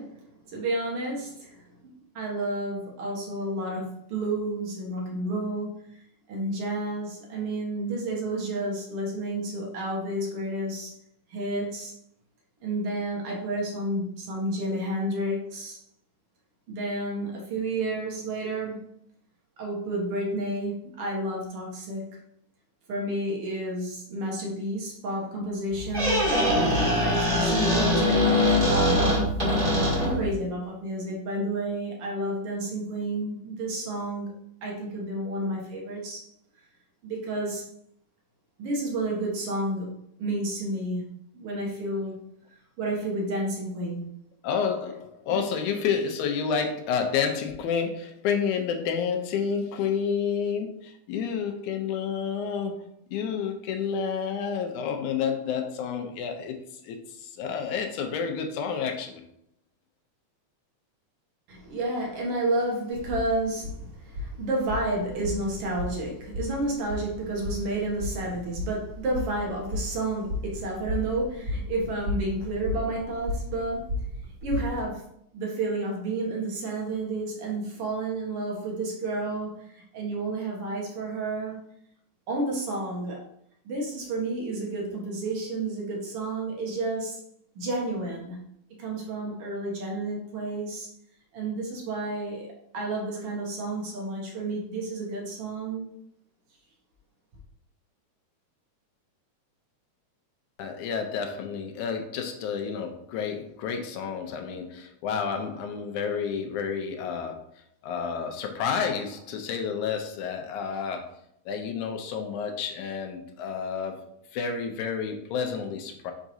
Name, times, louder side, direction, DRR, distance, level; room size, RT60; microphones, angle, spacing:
voice 1, 0.0-5.9 6.3-10.9 11.3-11.9 12.6-15.8 16.7-18.8 19.6-22.1 22.9-26.3 26.9-29.3 30.0-34.3 34.6-36.3 37.0-37.6 38.6-39.9 40.2-42.2 42.8-44.1 45.3-45.4 61.5-74.0 74.4-75.1 75.3-81.6 82.3-83.2 83.7-87.2 87.6-88.4 88.8-90.9 91.3-92.5 92.7-95.9, right 2 dB, 55° right, -2 dB, 2.0 m, -31 dB
Squeak, 25.7-30.3, left 1 dB, 20° right, 2.1 m, -23 dB
voice 2, 44.4-52.8 53.1-56.6 56.8-59.2 100.6-107.4 107.8-111.1 111.5-114.0 114.3-116.1, left 6 dB, 80° left, 5 dB, 2.2 m, -30 dB
sound 1, 62.9-74.8, left 1 dB, 40° right, 3.2 m, -35 dB
6.1 x 5.8 x 2.7 m, 0.72 s
omnidirectional pair, 3.4 m